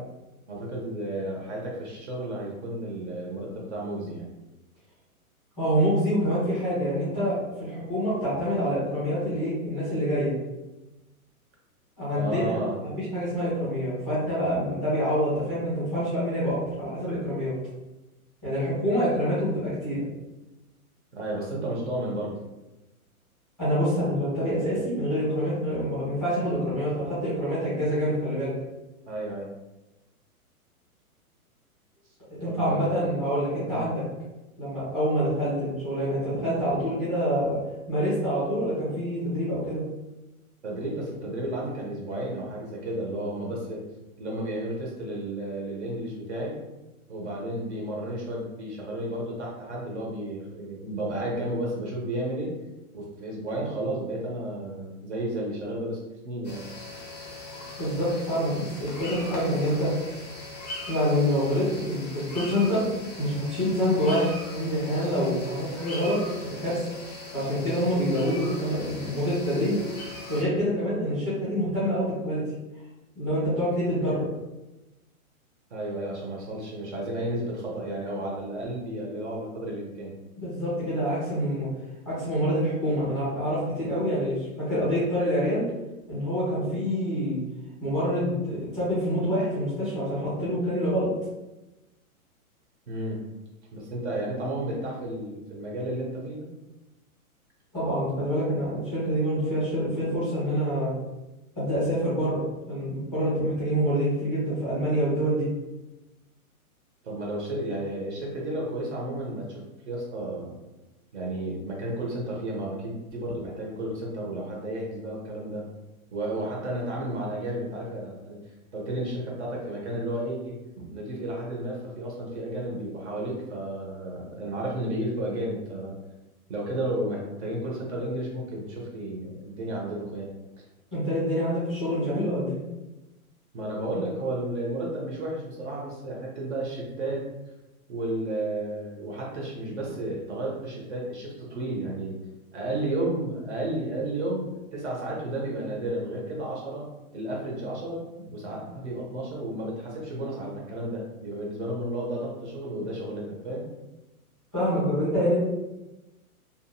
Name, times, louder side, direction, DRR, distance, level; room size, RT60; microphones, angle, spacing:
voice 1, 0.5-4.3 12.1-12.8 21.1-22.4 29.1-29.5 32.4-33.1 33.6-33.8 40.6-43.8 44.2-46.6 47.1-52.5 52.9-56.6 75.7-80.1 92.9-93.2 93.7-96.5 107.0-110.6 111.1-115.7 116.1-118.4 118.7-126.0 126.5-130.3 133.5-137.2 137.9-142.2 142.5-148.0 148.3-153.7, right 1 dB, 50° right, -2 dB, 0.8 m, -32 dB
voice 2, 5.6-10.3 12.0-12.5 12.8-17.5 18.4-20.0 23.6-28.5 32.3-34.0 34.6-37.6 37.9-39.8 57.8-59.9 60.9-62.9 63.2-66.9 67.3-69.8 70.3-72.4 73.1-74.2 80.4-81.7 82.0-85.6 86.1-87.4 87.8-91.1 97.7-100.9 101.6-105.5 130.9-132.6 154.5-155.3, equal, ahead, -13 dB, 0.7 m, -26 dB
sound 1, 56.4-70.4, left 2 dB, 30° left, 0.4 m, -40 dB
2.8 x 2.5 x 2.6 m, 1.0 s
hypercardioid pair, 175°, 44 cm